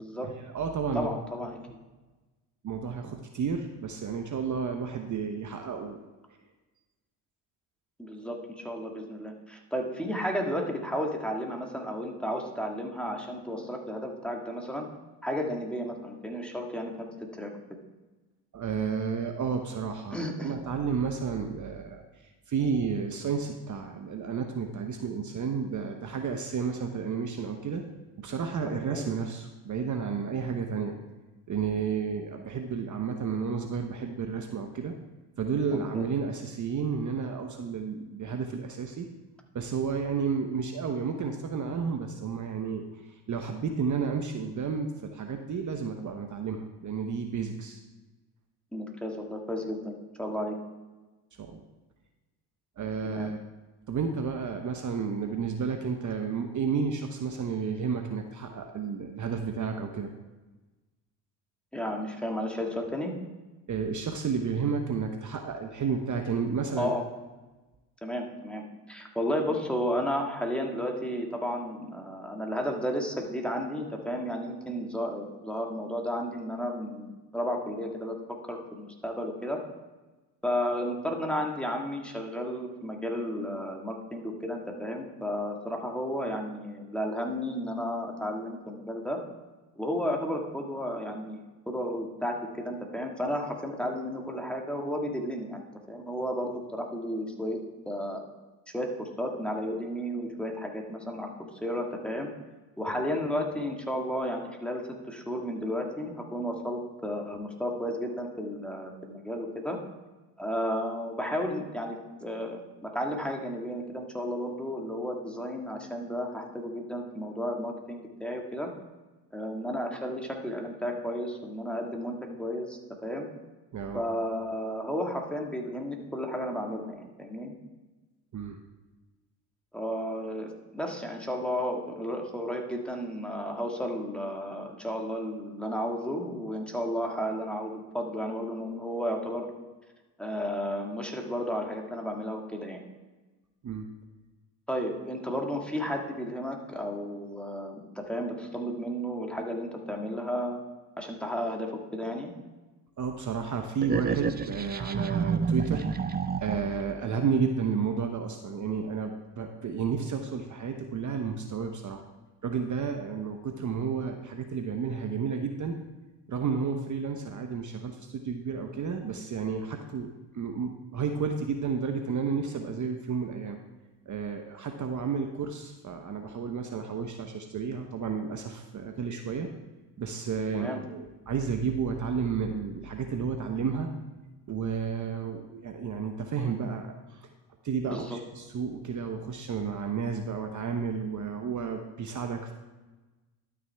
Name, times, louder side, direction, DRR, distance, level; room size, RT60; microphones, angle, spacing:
voice 1, 0.2-1.1 2.6-6.0 18.5-27.8 28.2-31.0 31.5-34.9 35.4-39.1 39.5-47.8 51.4-51.6 52.8-53.4 53.9-60.1 63.7-66.9 123.7-124.0 128.3-128.6 143.6-143.9 153.0-162.0 162.4-165.7 166.3-173.6 174.1-179.5 180.0-183.9 184.5-187.3 187.6-192.5, right 6 dB, 40° right, 5 dB, 0.9 m, -32 dB
voice 2, 0.9-1.6 8.0-14.9 15.2-17.8 20.1-20.6 28.9-29.0 35.7-36.1 48.7-50.6 53.0-53.3 61.7-63.2 66.8-67.0 68.0-78.1 78.5-79.6 80.4-89.2 89.8-97.6 97.8-98.2 98.7-101.3 101.5-102.3 102.8-109.8 110.4-118.7 119.3-123.3 123.9-127.5 129.7-139.5 140.2-142.8 144.7-150.6 151.0-152.3 180.5-180.8 187.8-188.2, equal, ahead, 1 dB, 1.7 m, -33 dB
sound 1, 153.8-156.9, right 6 dB, 20° right, 0.5 m, -29 dB
12.0 x 6.1 x 3.4 m, 1.2 s
supercardioid pair, 65°, 44 cm